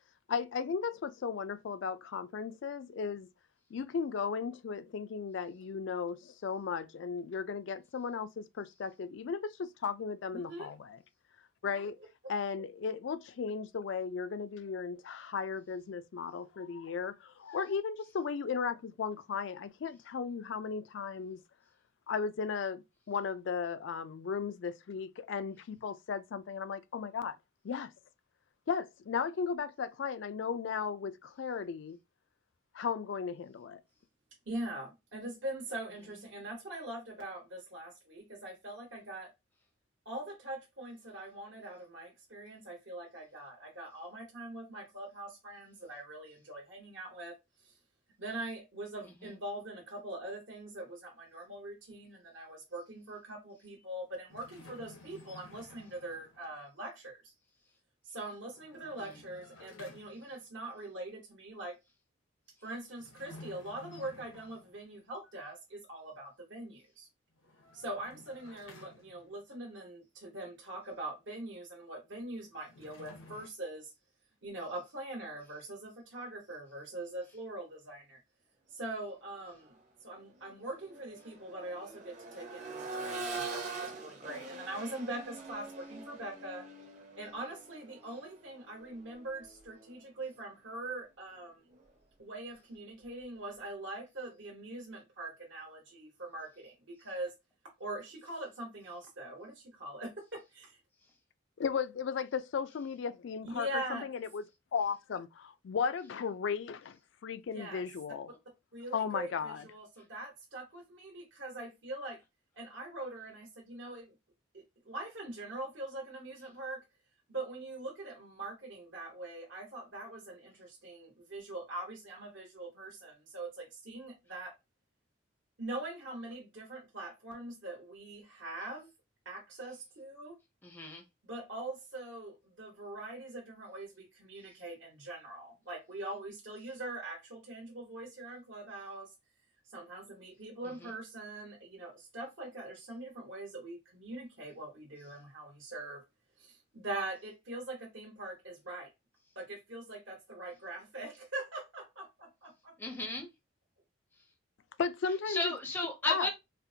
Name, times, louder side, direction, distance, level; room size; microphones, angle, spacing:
voice 1, 0.3-3.3 3.7-11.0 11.6-12.0 12.3-21.4 22.1-27.4 27.6-27.9 28.7-32.0 32.7-33.8 101.6-104.4 104.7-107.0 107.2-108.3 108.9-109.6 154.8-155.5 156.1-156.3, left 6 dB, 65° left, 0.3 m, -35 dB
voice 2, 10.3-10.7 34.5-39.3 40.0-47.3 47.6-47.7 48.2-57.3 58.1-61.8 62.6-67.1 67.7-73.9 74.4-78.2 78.7-79.7 80.0-86.7 87.2-91.6 92.2-97.3 97.6-100.8 103.4-104.0 107.5-107.8 108.7-112.2 112.6-114.1 114.5-116.8 117.3-124.5 125.6-128.9 129.2-130.4 131.3-139.1 139.7-146.0 146.4-148.9 149.3-152.7, right 2 dB, 70° right, 1.1 m, -43 dB
sound 1, 54.3-56.6 58.4-60.4 62.9-65.0 67.3-69.5 72.4-73.5, left 2 dB, 85° left, 0.8 m, -54 dB
Accelerating revving vroom, 79.5-79.7 80.1-90.0 91.7-91.8, right 3 dB, 35° right, 0.7 m, -44 dB
voice 3, 130.6-131.0 140.8-141.0 152.8-153.3 155.3-156.3, left 2 dB, 10° left, 0.5 m, -35 dB
4.1 x 2.1 x 2.7 m
head